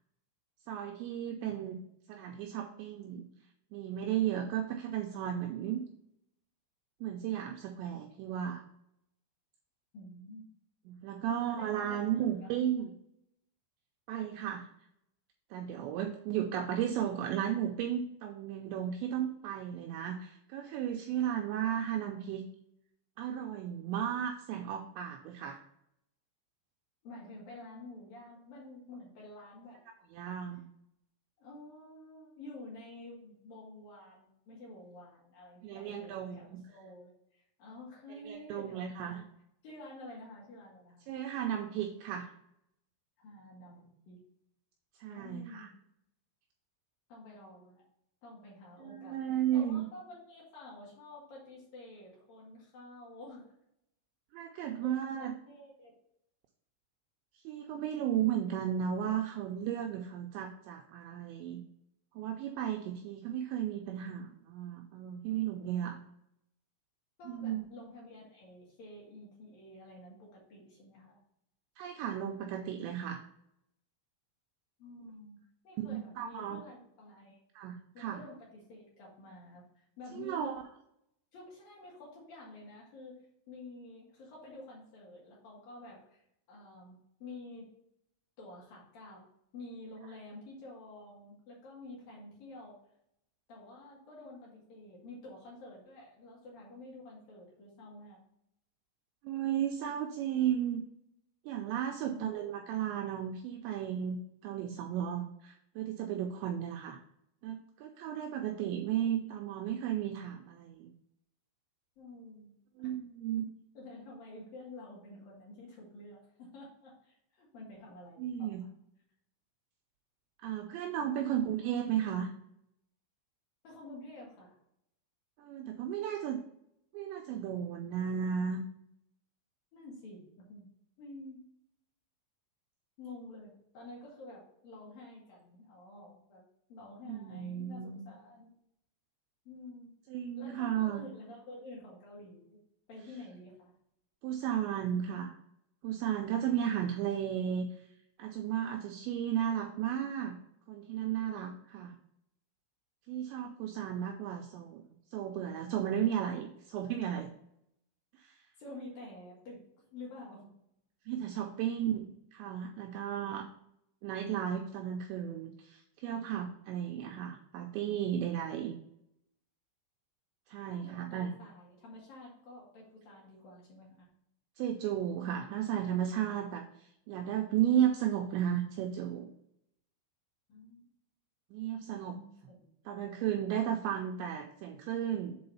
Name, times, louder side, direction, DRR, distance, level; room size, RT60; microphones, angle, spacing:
voice 1, 0.7-1.7 2.1-3.3 3.7-5.8 7.0-8.6 10.9-12.9 14.1-14.7 15.5-22.4 23.2-25.6 30.1-30.6 35.6-36.6 38.3-39.2 41.1-42.3 45.0-45.7 48.8-49.9 54.3-55.3 57.4-61.6 62.2-66.0 67.3-67.7 71.8-73.2 75.8-76.6 77.6-78.2 80.1-80.6 99.2-100.8 101.5-104.2 104.4-107.0 107.4-110.9 112.8-113.5 118.2-118.6 120.4-122.3 125.4-126.4 126.9-128.6 137.1-138.0 140.1-141.1 144.2-145.3 145.8-147.7 148.2-150.4 150.7-152.0 153.1-154.8 155.1-157.3 158.2-158.4 161.1-163.5 164.0-168.8 170.5-171.3 174.6-179.3 181.5-182.2 182.9-185.4, right 10 dB, 90° right, 3 dB, 2.5 m, -34 dB
voice 2, 9.9-10.6 11.4-12.6 27.0-29.8 30.4-30.6 31.4-39.2 39.6-41.1 43.2-44.2 45.1-45.8 47.1-47.8 48.2-49.2 49.5-53.5 54.8-55.9 67.2-71.2 74.8-77.4 77.9-80.6 81.3-83.2 83.5-86.9 87.2-87.7 88.4-89.2 89.5-92.8 93.5-98.2 102.0-102.3 112.0-112.6 113.7-118.7 121.2-121.4 123.6-124.6 129.7-130.7 131.0-131.4 133.0-136.4 136.7-138.5 139.5-139.9 140.4-142.6 142.9-143.7 158.6-159.6 159.9-160.5 161.2-161.3 161.6-161.9 163.1-163.2 170.7-174.1 180.5-180.8 182.1-183.2, left 2 dB, 60° left, -4 dB, 2.7 m, -50 dB
7.8 x 3.9 x 5.5 m, 0.75 s
omnidirectional pair, 5.8 m